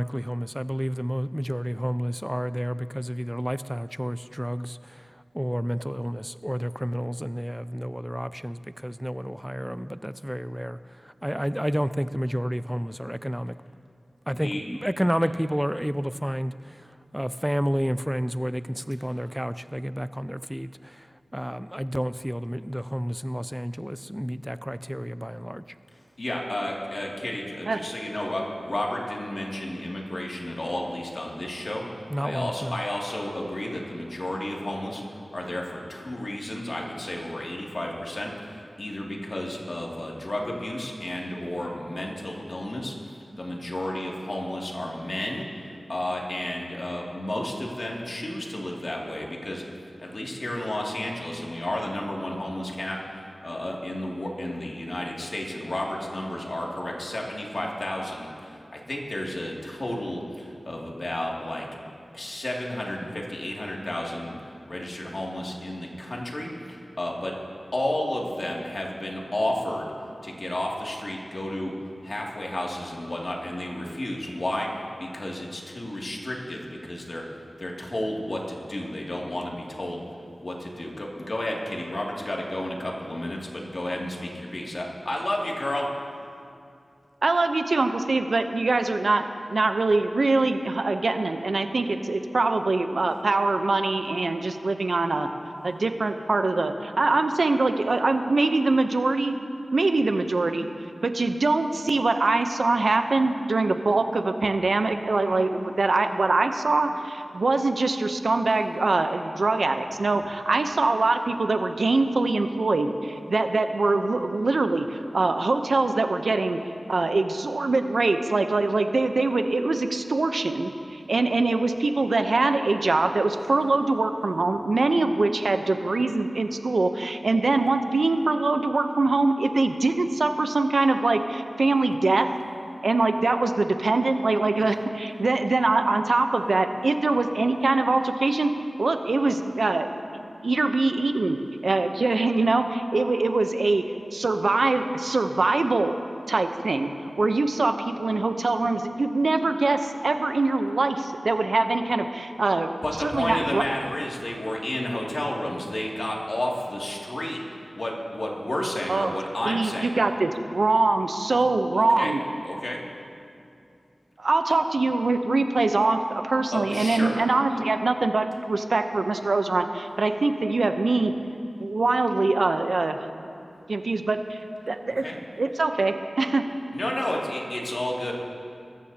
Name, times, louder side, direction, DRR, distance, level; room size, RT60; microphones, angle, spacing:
voice 1, 0.0-4.8 5.3-10.8 11.2-13.5 14.3-16.5 17.1-20.9 21.3-25.6 32.1-32.7, equal, 5° right, 13 dB, 0.4 m, -30 dB
voice 2, 14.3-14.6 15.2-15.3 19.1-19.3 26.2-35.0 35.3-42.9 43.4-45.5 45.9-49.6 50.0-53.0 53.4-61.7 62.1-64.4 64.7-67.4 67.7-69.9 70.2-71.7 72.0-74.7 75.0-77.3 77.6-80.0 80.4-85.9 110.1-110.2 152.8-157.4 157.7-159.9 161.3-161.5 161.7-162.2 162.4-162.8 164.5-164.6 166.5-167.2 174.9-175.2 176.7-178.1, left 1 dB, 60° left, -2 dB, 2.5 m, -32 dB
voice 3, 87.2-89.2 89.5-95.3 95.6-99.4 99.7-100.7 101.0-116.6 116.9-132.3 132.8-138.5 138.8-139.9 140.4-145.9 146.3-146.9 147.2-153.7 158.9-159.1 159.5-162.2 164.2-171.1 171.6-173.0 173.7-174.4 174.7-175.0 175.4-176.5, right 3 dB, 75° right, 7 dB, 0.8 m, -23 dB
24.0 x 14.0 x 2.9 m, 2.5 s
cardioid pair, 45°, 0 cm